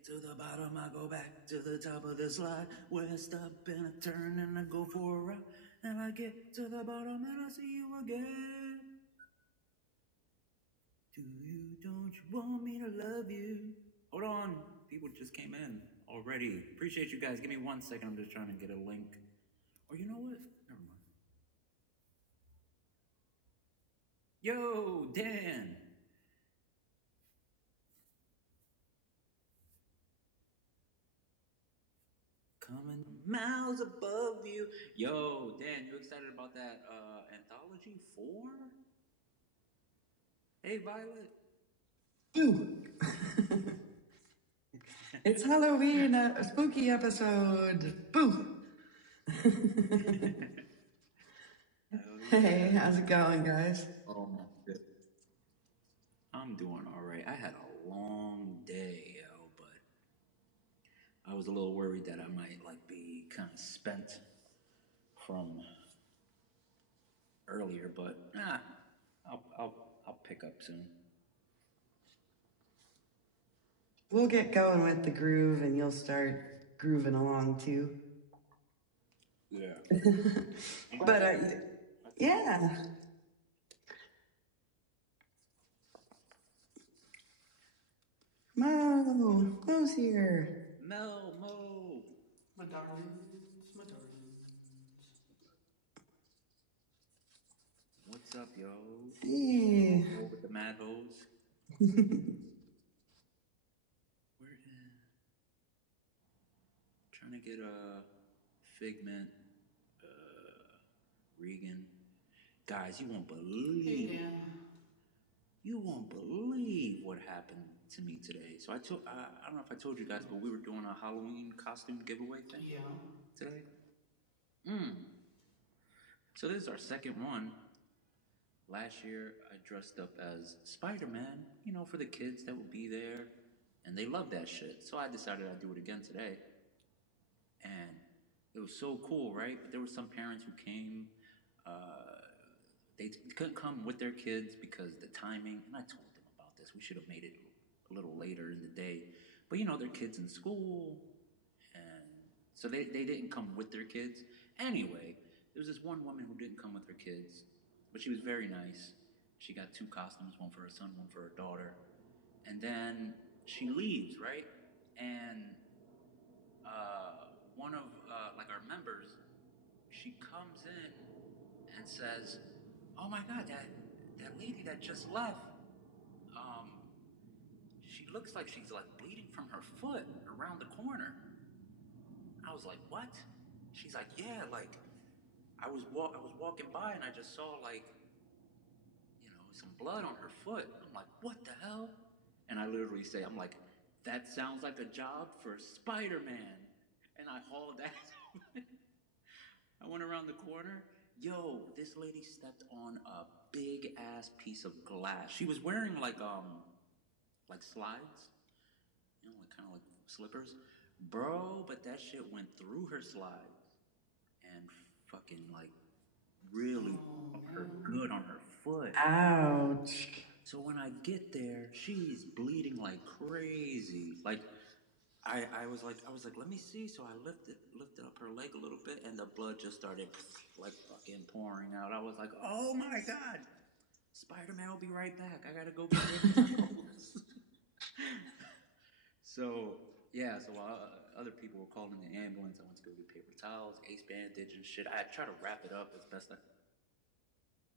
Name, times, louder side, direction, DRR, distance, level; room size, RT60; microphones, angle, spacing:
voice 1, 0.0-8.9 11.1-13.7 14.1-15.8 16.1-19.1 19.9-21.0 24.4-25.8 32.6-38.7 40.6-41.3 45.1-45.4 45.9-46.1 49.9-50.2 51.9-52.7 54.1-54.8 56.3-59.8 60.9-64.3 65.2-65.9 67.5-68.6 69.2-69.7 70.0-70.9 72.0-72.2 72.8-72.9 79.5-79.8 80.9-81.5 82.0-82.3 82.5-82.7 90.8-92.0 98.0-99.2 99.9-101.3 104.4-105.0 107.1-108.0 108.6-109.3 110.0-110.8 111.4-111.9 112.3-114.1 114.4-114.5 115.6-122.7 123.4-123.8 124.6-125.0 125.9-127.5 128.7-133.3 133.8-136.4 137.6-138.0 138.5-141.4 141.6-142.6 143.0-147.5 147.9-151.0 151.6-157.4 157.7-159.1 159.4-191.9 192.5-196.7 197.2-198.6 199.3-200.8 201.2-206.6 207.5-208.3 209.2-209.8 210.1-213.5 214.4-215.7 216.4-217.0 217.3-218.9 220.5-224.8 225.2-233.4 234.1-236.5 237.0-237.2 237.9-239.8 240.1-246.4, right 4 dB, 80° right, 9 dB, 2.2 m, -44 dB
voice 2, 43.0-43.8 44.9-48.4 49.3-50.3 51.4-51.5 51.9-53.9 74.1-76.3 76.8-77.9 79.9-81.5 82.2-82.8 83.9-84.1 88.6-90.5 99.2-100.2 101.8-102.2 218.9-220.3 235.9-236.6 237.8-237.9, right 4 dB, 55° right, 8 dB, 2.2 m, -30 dB
voice 3, 92.6-95.1 113.9-114.4 122.6-123.0 216.8-217.9 219.4-219.7, equal, 60° left, 1 dB, 6.7 m, -46 dB
29.0 x 26.5 x 6.2 m, 0.98 s
omnidirectional pair, 1.6 m